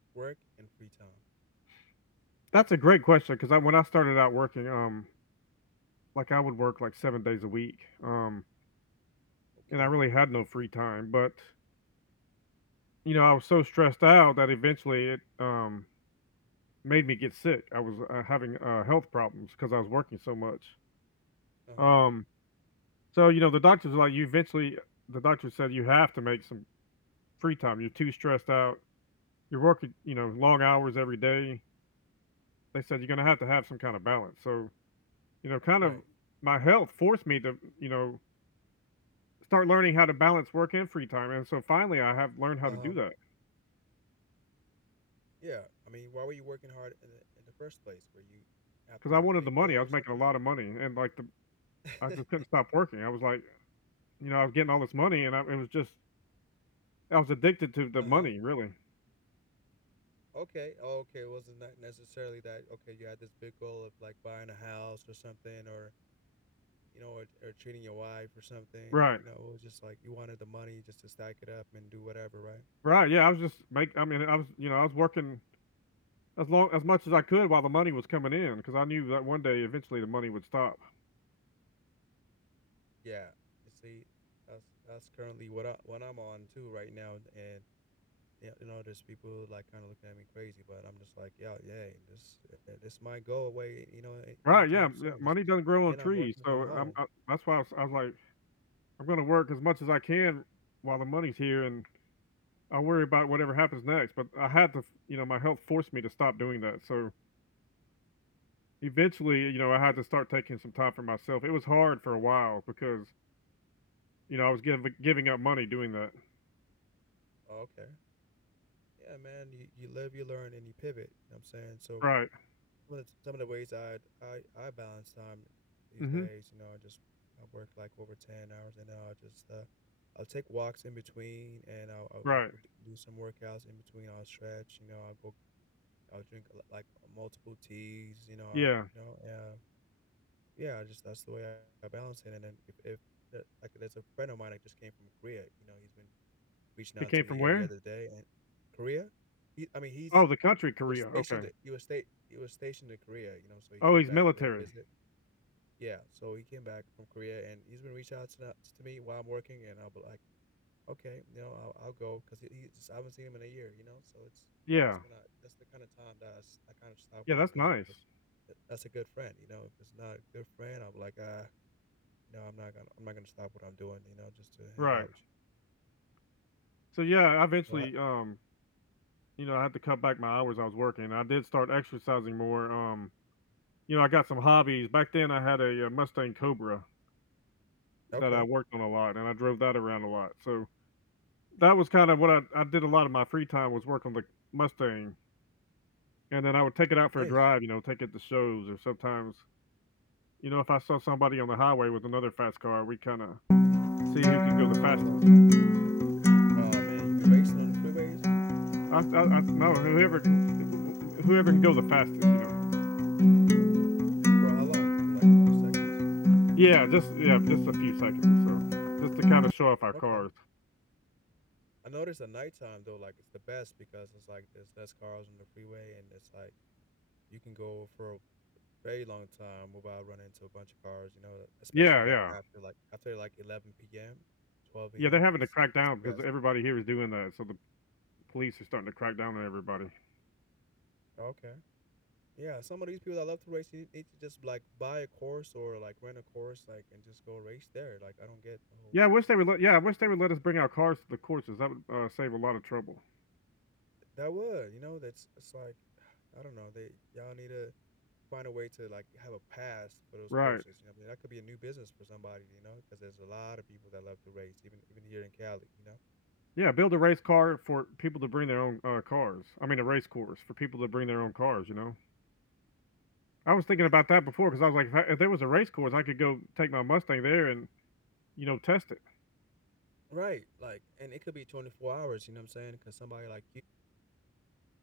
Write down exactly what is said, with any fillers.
Work and free time. That's a great question 'cause I when I started out working, um, like, I would work, like, seven days a week, um and I Okay. really had no free time, but you know, I was so stressed out that eventually it, um, made me get sick. I was, uh, having, uh, health problems 'cause I was working so much. Uh-huh. Um, so, you know, the doctors were like, "You eventually" the doctor said, "You have to make some free time. You're too stressed out. You're working, you know, long hours every day." They said, "You're gonna have to have some kinda balance." So, you know, kind of Right. my health forced me to, you know start learning how to balance work and free time, and so finally I have learned how to do Uh-huh. that. Yeah, I mean, why were you working hard in the in the first place? Were you after 'Cause I you wanted the paid money. I was bills making a and lotta money, and, like, the I just couldn't stop working. I was like you know, I was getting all this money, and I it was just I was addicted to the Uh-huh. money, really. Okay, okay, it wasn't that necessarily that okay, you had this big goal of, like, buying a house or something or you know, or or treating your wife or something, Right. you know, it was just like you wanted the money just to stack it up and do whatever, right? Right, yeah, I was just make I mean, I was you know, I was working as long as much as I could while the money was coming in 'cause I knew that one day, eventually, the money would stop. Yeah, you see, that's that's currently what I what I'm on too right now, and, yeah, you know, there's people, like, kinda looking at me crazy, but I'm just like, "Yeah, yeah, this uh, this might go away, you know, a Right, yeah, anytime yeah, soon." It's money doesn't grow on and I'm trees, working from so I'm home. I that's why I was I was like, "I'm gonna work as much as I can while the money's here, and I'll worry about whatever happens next," but I had to f you know, my health forced me to stop doing that, so eventually, you know, I had to start taking some time for myself. It was hard for a while because you know, I was giv giving up money doing that. Oh, okay. Yeah, man, you you live, you learn, and you pivot, you know what I'm saying? So, Right. some of the some of the ways I'd I I balance time these Mhm. days, you know, I just I work, like, over ten hours, and then I'll just, uh I'll take walks in between, and I'll I'll Right. I'll d do some workouts in between, I'll stretch, you know, I'll go I'll drink, l like, multiple teas, you know, uh, Yeah. you know, yeah. Yeah, just that's the way I I balance it, and then if if the like, there's a friend of mine that just came from Korea, you know, he's been reaching He out to came from me every where? other day, and Korea? He I mean, he's Oh, the country he was Korea, stationed okay. he was sta he was stationed in Korea, you know, so he Oh, came he's back to military. visit. Yeah, so he came back from Korea, and he's been reaching out to to me while I'm working, and I'll be like, "Okay," you know, "I'll I'll go," 'cause he he's I haven't seen him in a year, you know, so it's that's Yeah. when I that's the kinda time that I s I kind of stop Yeah, that's working because nice. th that's a good friend, you know? If it's not a good friend, I'll be like, "Ah, no, I'm not gonna I'm not gonna stop what I'm doing," you know, just to hang out Right. with you. So, yeah, I What? eventually, um, you know, I had to cut back my hours I was working. I did start exercising more, um, you know, I got some hobbies. Back then, I had a, uh, Mustang Cobra that I Okay. worked on a lot, and I drove that around a lot, so that was kind of what I I did a lot of my free time was work on the Mustang. And then I would take it out for a Nice. drive, you know, take it to shows or sometimes you know, if I saw somebody on the highway with another fast car, we kinda see who can go the fastest. Aw, man, you be racing on the freeways? I I I no, whoever whoever can go the fastest, you know? For how long? For, like, a few seconds? Yeah, just yeah, just a few seconds or so, just to kinda show off our Okay. cars. I noticed at nighttime, though, like, it's the best because it's like there's less cars on the freeway, and it's like you can go for a very long time without running into a bunch of cars, you know, especially, Yeah, like, yeah. after, like after, like, eleven PM, twelve Yeah, they're AM, having to it's crack it's the down because best. everybody here is doing that, so the police are starting to crack down on everybody. Okay. Yeah, some of these people that love to race, you need to just, like, buy a course or, like, rent a course, like, and just go race there, like, I don't get the whole Yeah, I wish they would let yeah, I wish they would let us bring our cars to the courses, that would, uh, save a lot of trouble. That would, you know, that's it's like, I don't know, they y'all need to find a way to, like, have a pass for those Right. courses, you know, I mean, that could be a new business for somebody, you know, 'cause there's a lot of people that love to race, even even here in Cali, you know? Yeah, build a race car for people to bring their own, uh, cars. I mean, a race course for people to bring their own cars, you know? I was thinking about that before 'cause I was like, if I if there was a race course, I could go take my Mustang there and, you know, test it. Right, like and it could be twenty-four hours, you know what I'm saying? 'Cause somebody like you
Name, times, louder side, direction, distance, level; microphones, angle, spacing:
voice 1, 0.1-1.2 9.8-9.9 21.7-21.9 35.8-36.0 42.6-43.0 45.4-48.4 48.9-49.9 51.8-52.4 58.0-58.3 60.3-65.9 66.9-72.7 83.0-83.3 83.8-84.0 84.5-87.6 88.4-95.3 95.9-97.0 117.5-118.0 119.0-122.0 122.9-125.4 125.9-127.0 127.4-129.7 130.1-135.3 136.1-138.7 138.9-139.6 140.6-142.6 142.8-143.0 143.3-143.4 143.7-146.1 146.8-148.2 148.7-149.1 149.6-150.2 150.9-154.8 155.8-160.2 160.9-164.4 165.0-166.6 166.8-167.7 168.7-171.5 172.3-175.1 177.7-177.9 188.1-188.5 197.1-197.4 204.9-205.2 206.6-208.2 214.4-216.0 219.9-220.3 221.8-223.1 223.5-226.5 227.3-228.2 228.8-232.7 233.0-234.2 234.7-235.2 236.0-236.2 241.1-241.6 242.4-249.0 254.1-257.7 258.3-266.0 280.1-283.6, right 2 dB, 40° right, 4.2 m, -45 dB
voice 2, 2.5-5.0 6.2-8.4 9.7-11.5 13.1-15.8 16.8-20.7 21.8-22.2 23.1-24.8 25.1-26.6 27.4-28.8 29.5-31.6 32.7-34.7 35.4-36.0 36.4-38.2 39.5-43.1 49.0-51.3 52.0-52.1 52.5-53.4 54.2-55.9 57.1-58.7 68.9-69.2 72.8-75.4 76.4-80.8 94.4-98.1 99.0-100.4 100.8-101.8 102.7-104.8 105.1-107.1 108.8-113.0 114.3-116.1 122.0-122.3 126.0-126.3 132.2-132.5 138.5-138.9 147.1-147.7 150.1-151.4 153.8-154.6 164.7-165.0 167.3-167.8 174.8-175.0 176.9-178.2 179.4-183.1 183.9-186.8 188.2-190.7 191.6-194.2 194.5-195.1 196.3-199.3 200.4-203.4 204.1-205.0 208.9-212.5 216.6-218.6 219.0-220.3 231.7-232.3 235.0-237.6 238.3-239.9 248.9-251.0 251.3-252.9 260.3-260.6 266.6-271.9 273.5-277.7 278.4-279.0, left 5 dB, 85° left, 0.7 m, -27 dB
Acoustic guitar, 203.5-219.5, left 1 dB, 15° left, 0.4 m, -24 dB
head